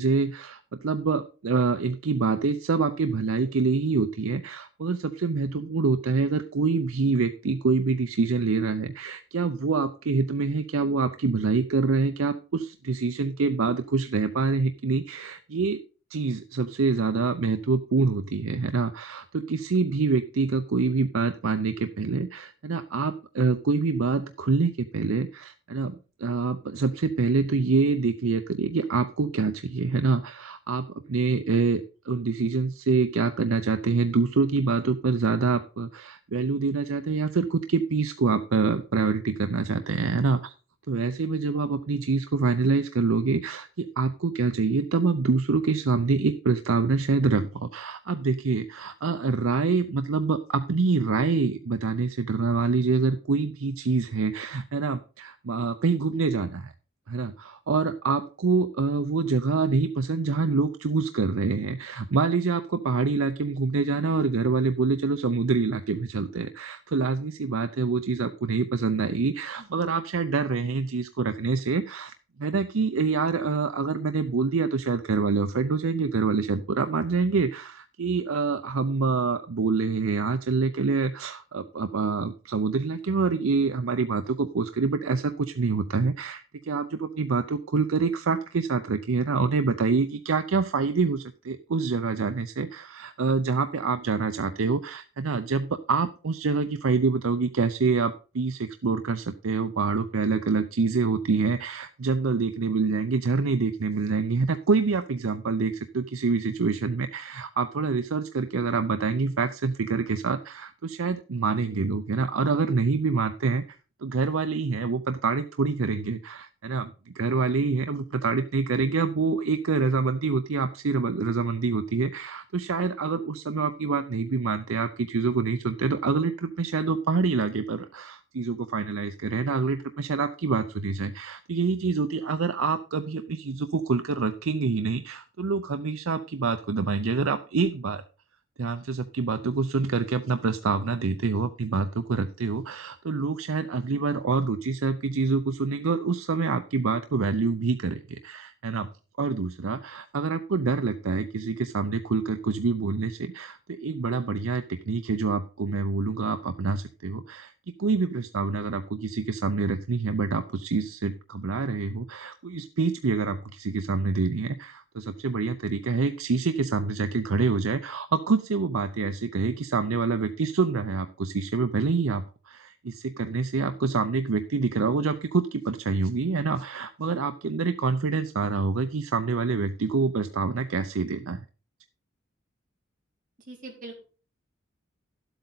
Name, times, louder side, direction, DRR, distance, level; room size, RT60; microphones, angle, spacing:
voice 1, 0.0-15.8 16.1-40.5 40.9-56.7 57.1-72.1 72.4-113.6 114.0-138.0 138.6-148.9 149.2-157.5 157.8-181.4, right 4 dB, 85° right, 10 dB, 0.6 m, -26 dB
voice 2, 183.5-184.0, right 2 dB, 40° right, -2 dB, 3.7 m, -42 dB
12.0 x 8.1 x 4.0 m, 0.35 s
head